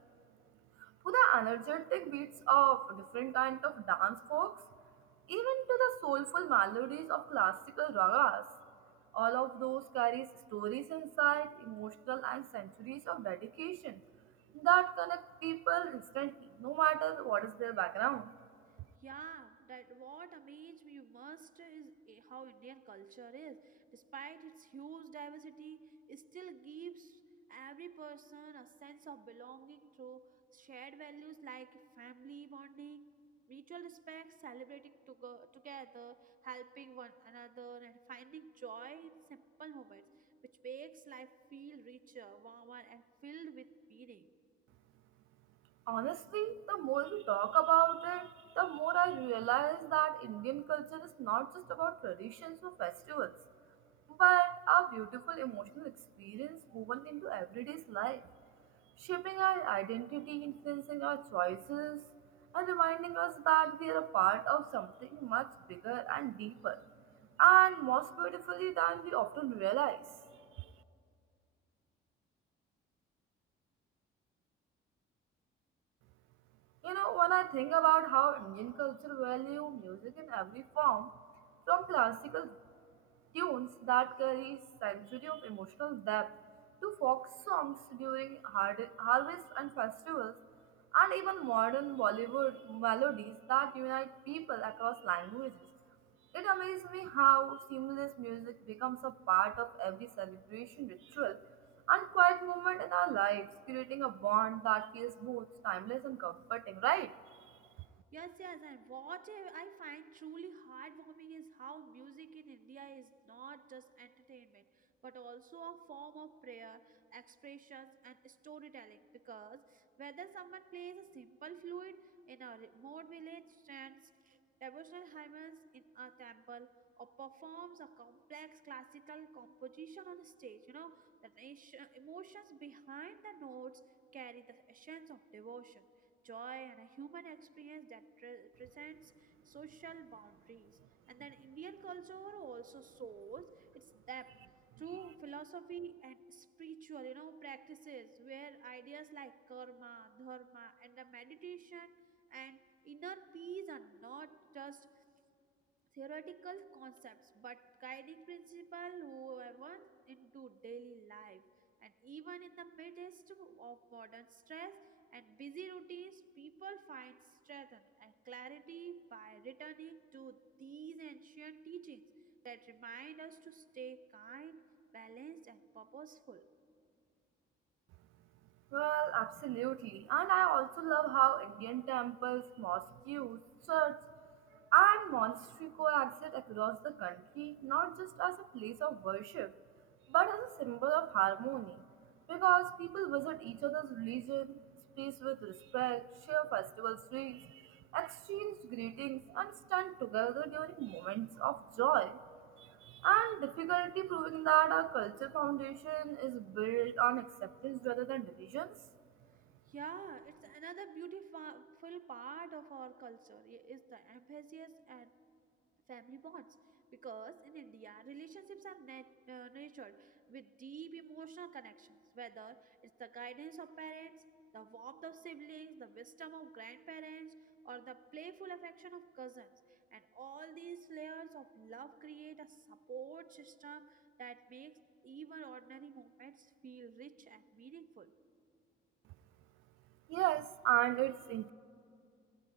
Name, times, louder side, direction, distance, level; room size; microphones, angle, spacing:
voice 1, 1.0-4.6 5.3-8.5 9.1-14.0 14.5-18.3 45.9-53.3 54.1-58.2 59.0-62.1 62.5-66.8 67.4-70.0 76.8-81.1 81.7-82.5 83.3-86.3 86.8-90.4 90.9-95.6 96.3-101.4 101.9-107.1 178.7-183.4 183.7-184.0 184.7-189.5 190.1-191.8 192.3-194.6 195.0-197.6 197.9-202.2 202.6-208.8 240.1-241.5, right 17 dB, 85° right, 0.4 m, -33 dB
voice 2, 19.0-27.2 27.5-33.1 33.5-40.1 40.4-44.3 108.1-135.8 136.2-140.8 141.1-144.4 144.8-152.0 152.3-154.9 155.9-161.4 161.8-172.1 172.4-174.6 174.9-176.5 209.7-215.1 215.9-216.6 216.9-224.2 224.5-238.1, right 7 dB, 45° right, 0.8 m, -50 dB
18.0 x 17.5 x 9.3 m
cardioid pair, 90°, 20 cm